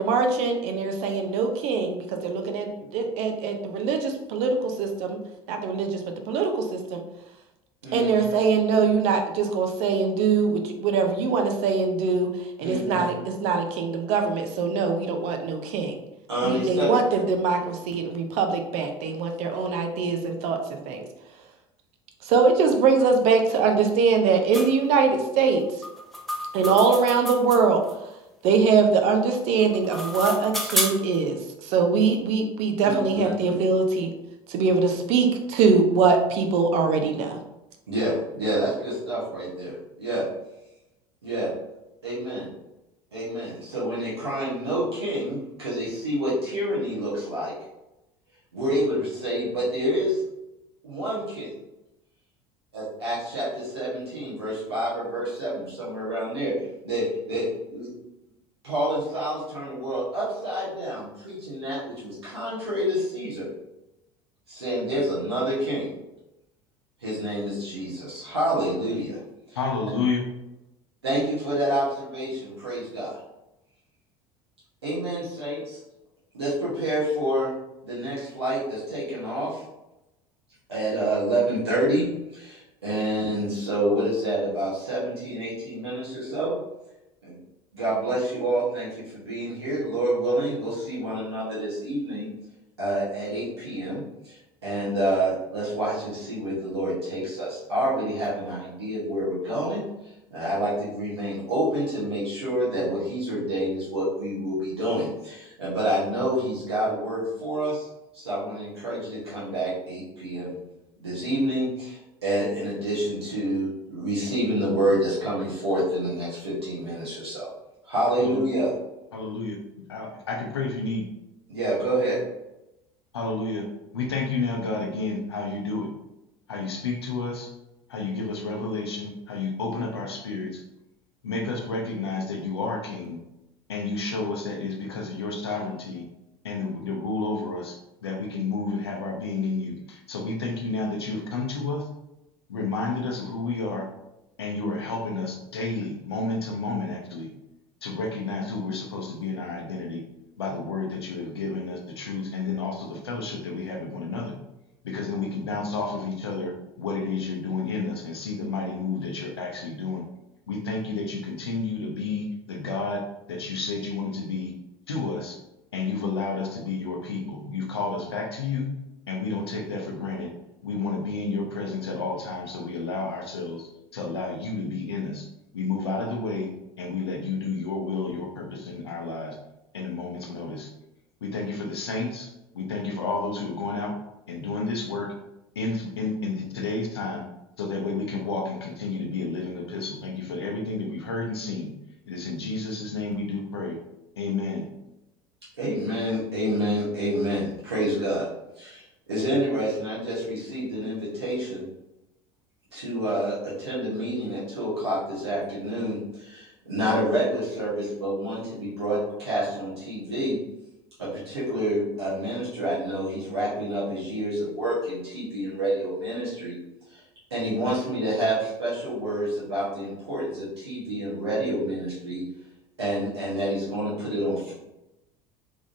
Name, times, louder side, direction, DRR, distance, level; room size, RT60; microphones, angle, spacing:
voice 1, 0.0-5.2 5.5-7.0 7.9-12.3 12.6-16.0 16.4-21.0 22.2-25.6 26.5-27.8 28.4-31.4 31.6-34.1 34.5-37.4, right 5 dB, 55° right, 5 dB, 0.6 m, -22 dB
voice 2, 12.6-13.0 16.3-16.9 32.8-33.6 37.9-40.2 41.2-41.5 42.0-42.5 43.1-47.5 48.5-50.2 50.8-51.5 52.7-56.5 56.8-57.9 58.6-63.5 64.5-65.9 67.0-69.2 71.0-73.2 74.8-75.8 76.3-77.5 77.8-79.6 80.7-82.0 82.3-86.5 87.2-87.3 87.7-92.3 92.8-107.9 108.1-110.5 111.0-117.5 117.8-118.7 121.5-122.2 195.6-198.2 198.6-201.6 202.7-210.4 211.0-216.6 216.9-217.0 217.3-222.2 222.8-224.5, right 1 dB, 85° right, -9 dB, 1.1 m, -28 dB
sound 1, 24.5-24.7 25.8-27.9 29.6-31.2, left 1 dB, ahead, 0.6 m, -29 dB
voice 3, 69.5-70.2 118.2-118.4 119.1-119.6 119.9-121.1 123.1-123.6 123.9-125.9 126.5-127.5 127.9-130.6 131.2-133.2 133.7-136.0 136.4-141.9 142.5-143.9 144.4-147.3 147.8-150.0 150.4-154.4 154.8-156.5 156.8-160.0 160.5-163.0 163.3-164.5 164.9-165.4 165.7-168.7 169.1-170.3 170.6-175.3 175.5-176.5 176.8-179.4 179.7-180.7 181.2-183.9 184.3-185.1 185.6-187.2 187.6-191.7 192.1-193.8 194.2-194.7, left 3 dB, 80° left, 2 dB, 0.7 m, -30 dB
3.5 x 3.5 x 2.6 m, 0.93 s
figure-of-eight pair, 70°, 13 cm